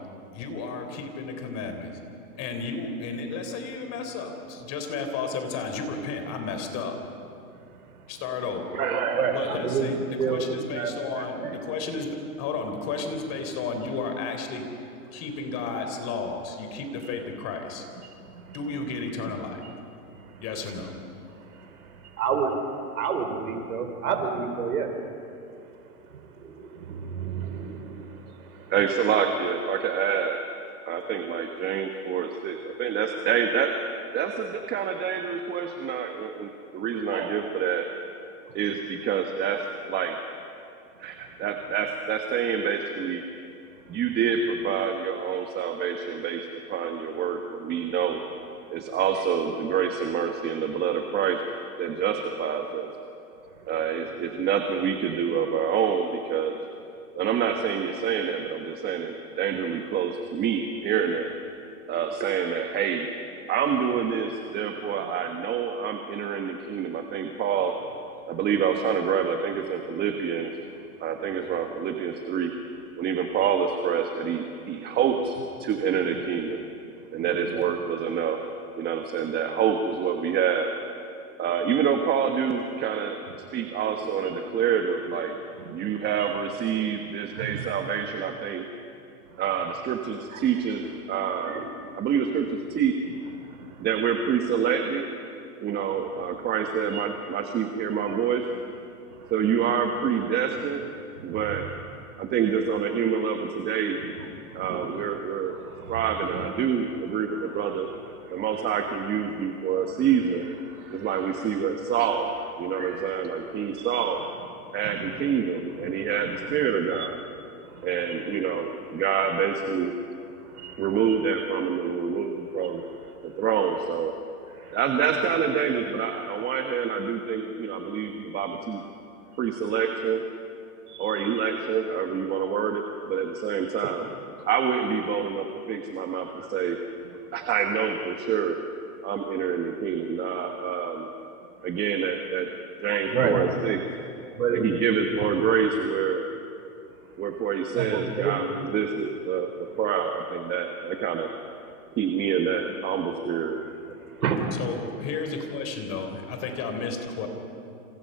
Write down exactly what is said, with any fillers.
you are keeping the commandments. And you, and it, let's say you even mess up. Just man falls seven times. You repent. I messed up. Start over. But let's say the question is based on, the question is, hold on, the question is based on you are actually keeping God's laws. You keep the faith in Christ. Do you get eternal life? Yes or no? I would, I would believe so. I believe so, yes. Hey, Salakia, if I could add, I think like James four six. I think that's hey, that that's a kind of dangerous question. I, the reason I give for that is because that's like that that's that's saying basically you did provide your own salvation based upon your work. We know it's also the grace and mercy and the blood of Christ that justifies us. Uh, it's, it's nothing we can do of our own because. And I'm not saying you're saying that, but I'm just saying it's dangerously close to me hearing that, uh, saying that, hey, I'm doing this, therefore I know I'm entering the kingdom. I think Paul, I believe I was trying to grab it, I think it's in Philippians, I think it's around Philippians three, when even Paul expressed that he, he hopes to enter the kingdom and that his work was enough. You know what I'm saying? That hope is what we have. Uh, even though Paul do kind of speak also in a declarative, like, you have received this day salvation. I think uh, the scriptures teaches, uh, I believe the scriptures teach that we're pre-selected. You know, uh, Christ said, my, my sheep hear my voice. So you are predestined, but I think just on a human level today, uh, we're, we're striving, and I do agree with the brother, the Most High can use you for a season. It's like we see with Saul, you know what I'm saying? Like King Saul had the kingdom and he had the Spirit of God. And, you know, God basically removed that from him and removed him from the throne. So that's, that's kind of dangerous. But I, on one hand, I do think, you know, I believe the Bible teaches pre-selection or election, however you want to word it. But at the same time, I wouldn't be bold enough to fix my mouth and say, I know for sure I'm entering the kingdom. Nah, um, again, that, that James right. four and six. But he giveth more grace where, wherefore he says, God resisteth the, the proud. I think that, that kind of keep me in that humble spirit. So here's the question, though. I think y'all missed the question.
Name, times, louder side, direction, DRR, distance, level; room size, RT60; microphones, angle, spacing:
voice 1, 0.3-2.0 2.4-7.0 8.1-8.6 9.3-10.0 10.3-14.7 15.1-17.8 18.5-19.6 20.4-20.9 154.6-157.3, left 4 dB, 35° left, 5 dB, 3.9 m, -33 dB
voice 2, 8.7-10.5 10.7-11.6 18.3-18.6 20.2-20.4 20.7-20.8 21.4-22.5 22.9-24.9 25.5-25.6 26.1-28.7 37.1-37.4 47.9-48.0 62.2-62.3 68.3-68.8 73.4-73.5 76.0-76.2 77.2-77.7 81.7-81.9 84.3-84.4 85.6-86.3 87.3-87.7 90.3-90.4 91.4-91.7 92.2-92.3 93.5-93.9 96.9-97.0 97.8-98.1 99.1-99.3 101.5-101.7 104.0-104.2 104.5-105.1 105.5-106.5 107.0-107.1 107.5-107.6 108.3-108.7 110.7-111.6 112.8-113.2 113.5-114.2 115.0-115.1 116.0-116.3 117.0-117.1 117.7-117.9 120.4-120.8 124.6-124.8 130.9-131.4 133.8-133.9 136.4-136.5 143.1-143.4 144.4-144.7 147.7-148.4 154.2-154.6, right 6 dB, 75° right, 6 dB, 4.1 m, -31 dB
voice 3, 28.7-30.4 30.9-33.7 34.1-37.9 38.5-40.2 41.0-43.2 43.9-48.2 48.7-51.4 51.8-52.9 53.7-56.6 57.1-61.3 61.9-63.1 63.5-67.7 68.3-70.5 71.0-72.5 73.0-76.6 77.1-78.4 78.8-80.7 81.4-83.2 83.5-85.4 85.7-88.6 89.4-91.6 91.9-92.9 93.8-95.1 95.6-98.4 99.3-100.8 101.2-101.7 102.2-104.0 104.5-105.6 105.9-107.9 108.3-110.5 110.9-112.3 112.6-114.2 114.7-117.2 117.8-119.9 120.8-122.8 123.2-124.1 124.7-128.8 129.4-130.2 131.0-134.1 134.5-136.8 137.3-138.6 139.0-141.1 141.6-142.5 142.8-143.8 144.5-146.2 147.2-149.5 149.8-151.3 152.0-153.6, right 7 dB, 20° right, 5 dB, 1.3 m, -27 dB
28.0 x 27.5 x 5.6 m, 2.6 s
hypercardioid pair, 130°, 44 cm